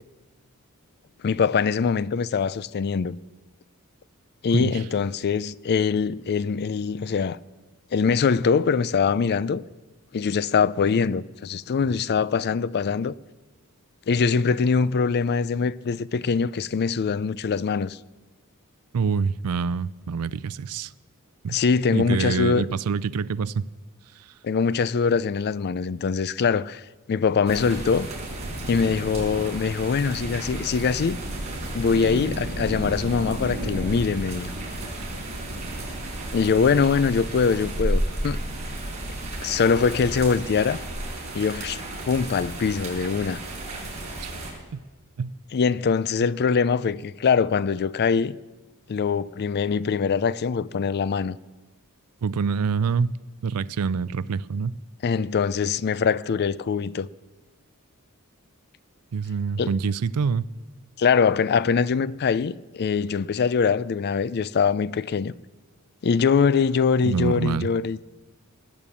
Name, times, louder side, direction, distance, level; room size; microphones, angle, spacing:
voice 1, 1.2-3.2 4.4-7.4 7.9-9.6 10.1-13.1 14.1-18.0 21.5-22.7 24.4-28.1 28.7-31.2 31.7-34.6 36.3-38.4 39.4-40.8 41.3-41.8 42.1-43.4 45.5-48.4 48.9-51.4 55.0-57.1 59.6-59.7 61.0-65.3 66.0-68.0, left 5 dB, 45° left, 0.4 m, -23 dB
voice 2, 18.9-20.9 21.4-21.6 21.9-23.7 24.2-24.3 44.2-44.3 44.7-44.8 45.2-45.3 52.2-53.2 53.4-54.8 59.1-60.5 67.0-67.7, right 5 dB, 80° right, 0.4 m, -26 dB
sound 1, 27.5-44.5, right 1 dB, 30° right, 5.2 m, -32 dB
19.0 x 8.8 x 7.3 m
head